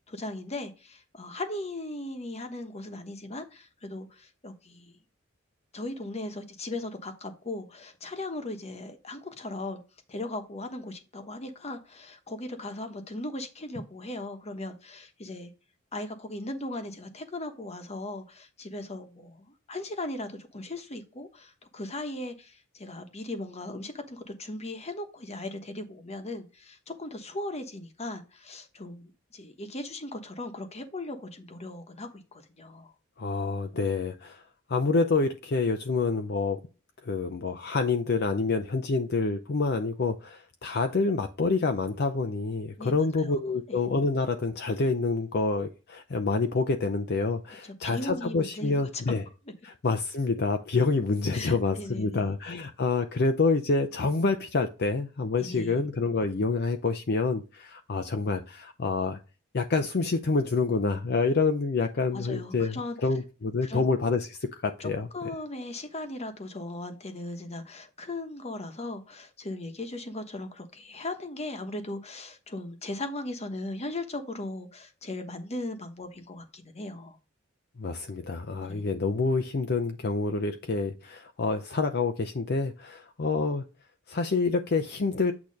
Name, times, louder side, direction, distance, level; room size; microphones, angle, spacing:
voice 1, 0.1-5.0 5.7-9.8 10.1-15.5 15.9-32.9 42.8-43.4 43.7-43.8 47.6-48.9 51.3-52.3 55.4-55.8 62.1-63.0 63.6-63.8 64.8-77.2 78.6-78.8, left 2 dB, 30° left, 1.1 m, -38 dB
voice 2, 33.2-34.4 34.7-36.6 37.0-49.2 49.6-59.2 59.5-65.1 77.8-83.6 84.1-85.3, left 3 dB, 55° left, 0.6 m, -27 dB
8.5 x 3.0 x 5.2 m
head